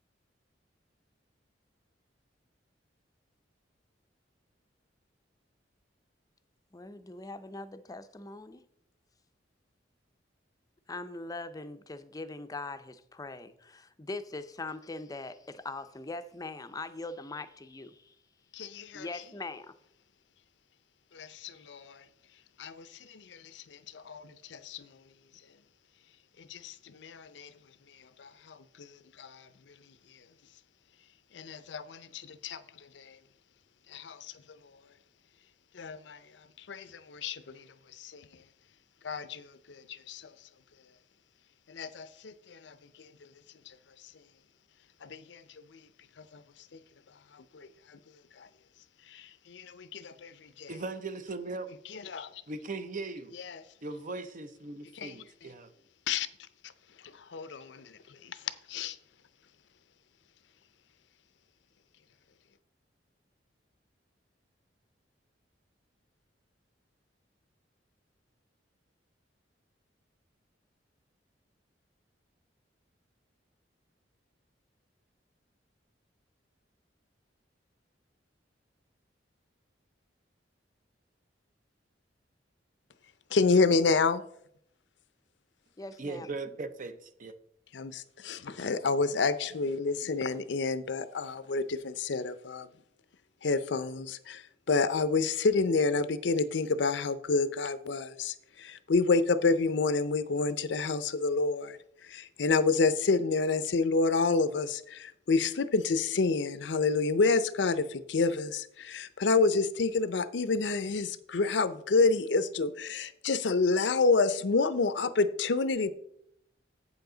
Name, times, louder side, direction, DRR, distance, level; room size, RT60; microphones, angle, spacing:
voice 1, 6.7-8.6 10.9-18.1 18.9-19.7 85.8-86.3, left 2 dB, 20° left, 10 dB, 0.5 m, -41 dB
voice 2, 18.5-19.1 21.1-22.0 22.6-24.9 26.5-27.5 28.2-28.9 29.2-29.4 31.3-32.6 33.0-33.1 33.9-34.3 35.7-36.2 36.7-37.7 38.0-38.2 39.0-39.5 39.9-40.3 41.7-43.1 45.0-45.4 46.3-46.4 47.5-47.7 49.1-50.7 51.9-52.3 53.4-53.6 55.0-55.2 56.1-56.3 57.3-58.4 58.7-59.0 83.3-84.2 87.7-92.7 93.4-94.4 94.7-101.8 102.0-115.9, left 4 dB, 70° left, 14 dB, 0.5 m, -29 dB
voice 3, 50.7-51.7 52.5-53.3 53.8-55.7 86.0-87.4, right 3 dB, 45° right, 11 dB, 0.6 m, -39 dB
8.4 x 7.0 x 3.8 m, 0.71 s
head